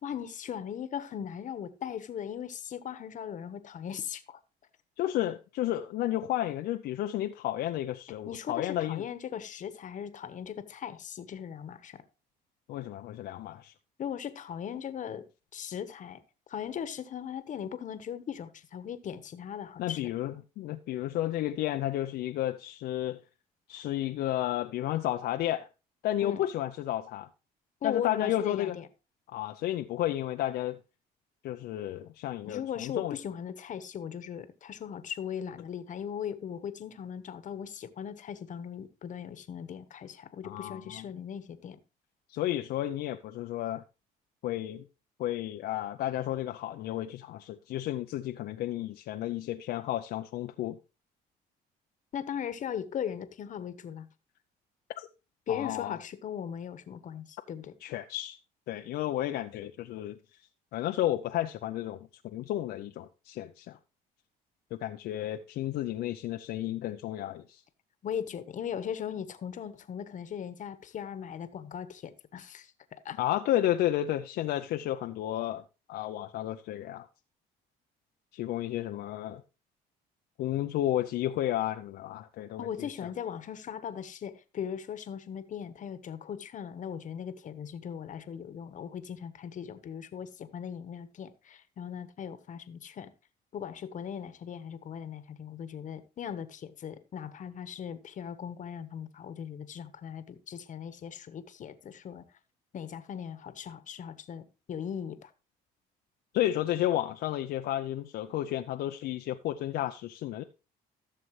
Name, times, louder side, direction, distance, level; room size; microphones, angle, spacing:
voice 1, 0.0-4.4 8.3-12.0 14.0-15.3 15.5-16.2 16.5-20.1 26.2-26.4 27.8-28.9 32.4-41.8 52.1-54.1 55.5-57.7 68.0-72.7 73.0-73.2 82.6-93.1 93.5-102.2 102.7-105.3, left 8 dB, 50° left, 1.1 m, -38 dB
voice 2, 5.0-9.0 12.7-13.7 19.8-23.2 23.7-25.7 26.0-27.3 27.8-28.8 29.3-30.8 31.4-33.2 40.4-41.1 42.3-43.8 44.4-44.8 45.2-50.8 55.0-55.1 55.5-56.0 57.8-58.4 58.7-60.2 60.7-63.8 64.7-67.6 73.2-77.1 78.3-79.4 80.4-82.9 106.3-110.4, left 13 dB, 70° left, 0.5 m, -32 dB
14.5 x 6.7 x 3.2 m
cardioid pair, 110°, 17 cm